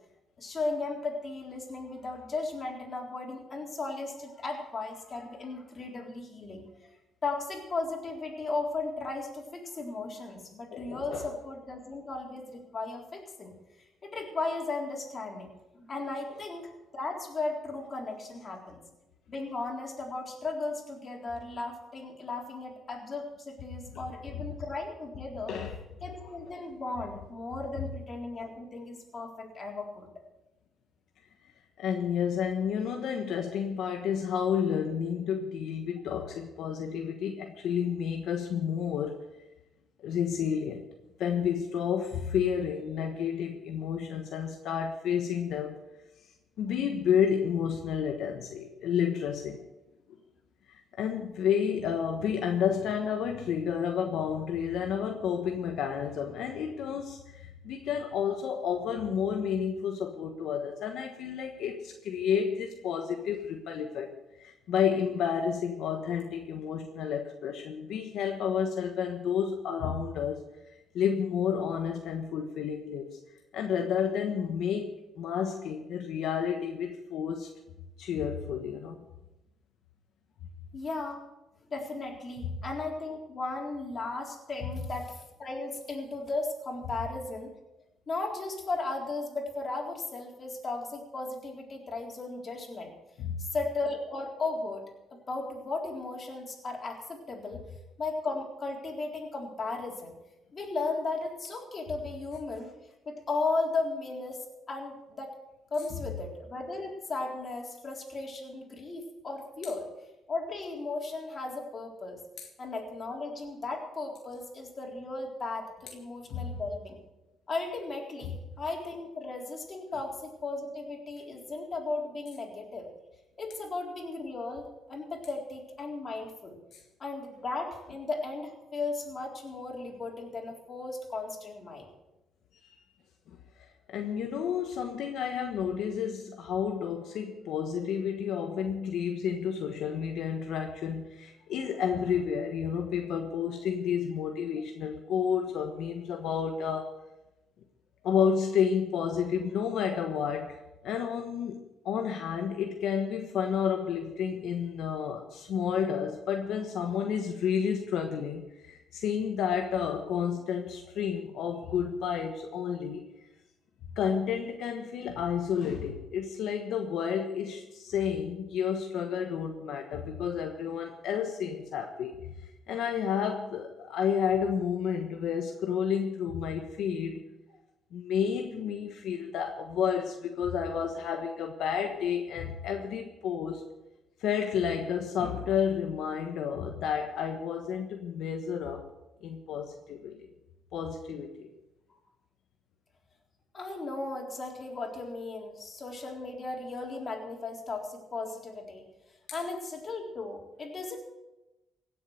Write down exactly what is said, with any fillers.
Showing empathy, listening without judgment, and avoiding unsolicited advice can be incredibly healing. Toxic positivity often tries to fix emotions, but real support doesn't always require fixing. It requires understanding. And I think that's where true connection happens. Being honest about struggles together, laughing, laughing at absurdities, or even crying together can strengthen bond more than pretending everything is perfect ever could. And yes, and you know, the interesting part is how learning to deal with toxic positivity actually make us more resilient. When we stop fearing negative emotions and start facing them, we build emotional literacy. literacy and we uh, we understand our trigger, our boundaries, and our coping mechanism, and it turns we can also offer more meaningful support to others. And I feel like it's create this positive ripple effect. By embarrassing authentic emotional expression, we help ourselves and those around us live more honest and fulfilling lives, and rather than make masking reality with forced cheerful, you know. Yeah, definitely. And I think one last thing that ties into this comparison, not just for others but for ourselves, is toxic positivity thrives on judgment, subtle or overt, about what emotions are acceptable by com- cultivating comparison. We learn that it's okay to be human with all the meanness and that comes with it, whether it's sadness, frustration, grief, or fear. Every emotion has a purpose, and acknowledging that purpose is the real path to emotional well being. Ultimately, I think resisting toxic positivity isn't about being negative, it's about being real, empathetic, and mindful. And that, in the end, feels much more liberating than a forced constant mind. And you know, something I have noticed is how toxic positivity often creeps into social media interaction is everywhere. You know, people posting these motivational quotes or memes about uh, about staying positive no matter what. And on on hand it can be fun or uplifting in uh, small doses, but when someone is really struggling, seeing that uh, constant stream of good vibes only content can feel isolating. It's like the world is saying your struggle don't matter because everyone else seems happy. And I have I had a moment where scrolling through my feed made me feel that worse because I was having a bad day, and every post felt like a subtle reminder that I wasn't measure up in positivity. Positivity. I know exactly what you mean. Social media really magnifies toxic positivity. And it's subtle too. It doesn't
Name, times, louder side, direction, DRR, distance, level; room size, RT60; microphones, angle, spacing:
voice 1, 0.4-6.6 7.2-13.5 14.0-15.5 15.7-18.8 19.3-25.5 26.0-30.1 80.7-81.2 81.7-87.5 88.1-92.9 93.4-94.8 95.1-97.6 98.0-100.1 100.5-102.7 103.1-105.3 105.7-109.9 110.3-112.2 112.6-117.0 117.5-122.9 123.4-126.6 127.0-131.9 191.9-192.0 193.5-198.8 199.3-201.0, left 3 dB, 40° left, 0 dB, 3.9 m, -36 dB
voice 2, 10.7-11.3 24.4-24.5 25.5-25.7 26.2-26.3 31.8-39.2 40.0-40.9 41.2-45.8 46.6-49.6 50.7-64.1 64.4-70.5 70.9-73.2 73.5-77.5 78.0-79.0 93.2-93.4 112.4-112.5 116.3-116.6 126.7-126.8 132.6-132.8 133.6-146.9 148.0-150.6 150.8-163.1 163.9-177.2 177.9-183.6 184.2-188.8 189.2-190.3 190.7-191.5, left 7 dB, 80° left, 4 dB, 1.2 m, -31 dB
17.0 x 7.6 x 8.0 m, 0.99 s
cardioid pair, 90°, 0 cm